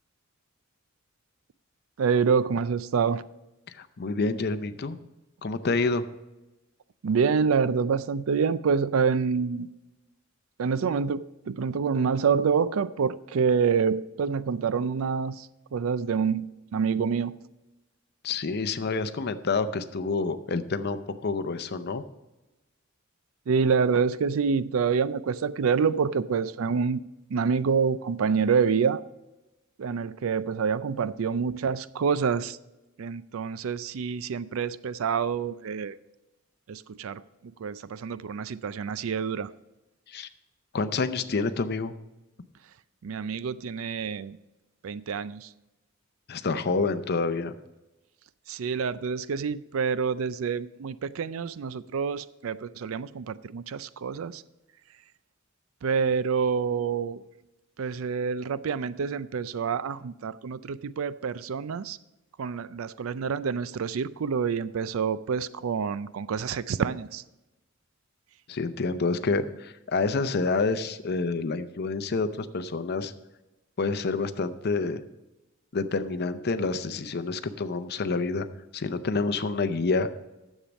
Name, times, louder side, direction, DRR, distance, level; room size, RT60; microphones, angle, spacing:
voice 1, 2.0-3.2 7.0-9.7 10.6-17.3 23.5-27.0 27.3-29.0 29.8-32.6 33.0-36.0 36.7-39.5 43.0-44.4 44.8-45.5 48.5-54.4 55.8-57.2 57.8-62.0 62.4-67.2, right 6 dB, 85° right, 16 dB, 0.4 m, -27 dB
voice 2, 3.7-5.0 5.4-6.1 18.2-22.0 40.1-40.3 40.7-41.9 46.3-47.5 68.5-73.1 73.8-75.0 75.7-78.5 78.7-80.1, left 3 dB, 50° left, 11 dB, 0.6 m, -28 dB
10.0 x 7.3 x 5.2 m, 1.0 s
head